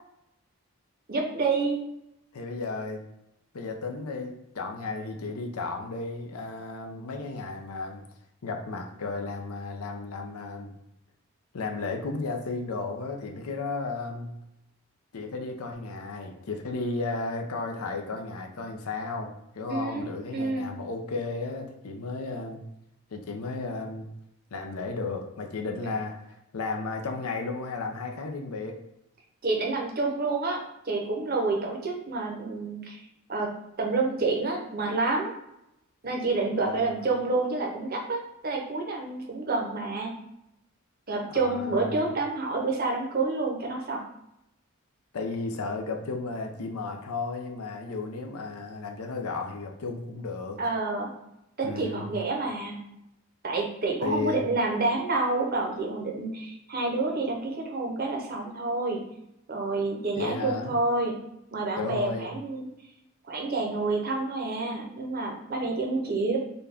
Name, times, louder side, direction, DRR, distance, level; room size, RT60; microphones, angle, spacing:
voice 1, 1.1-1.8 19.7-20.7 29.4-30.6 30.8-33.0 33.3-33.5 33.8-35.3 36.0-40.1 41.1-44.0 50.6-51.1 51.6-52.8 53.4-59.0 59.5-61.1 61.5-62.7 63.3-66.4, right 3 dB, 40° right, 0 dB, 0.7 m, -28 dB
voice 2, 2.3-3.0 3.5-8.0 8.4-10.7 11.5-14.4 15.1-22.6 23.1-24.1 24.5-26.2 26.5-28.8 36.6-36.8 41.3-42.1 45.1-50.6 51.6-52.1 54.0-54.4 60.2-60.7 61.8-62.3, left 3 dB, 80° left, 4 dB, 0.6 m, -34 dB
3.9 x 2.2 x 3.4 m, 0.83 s
head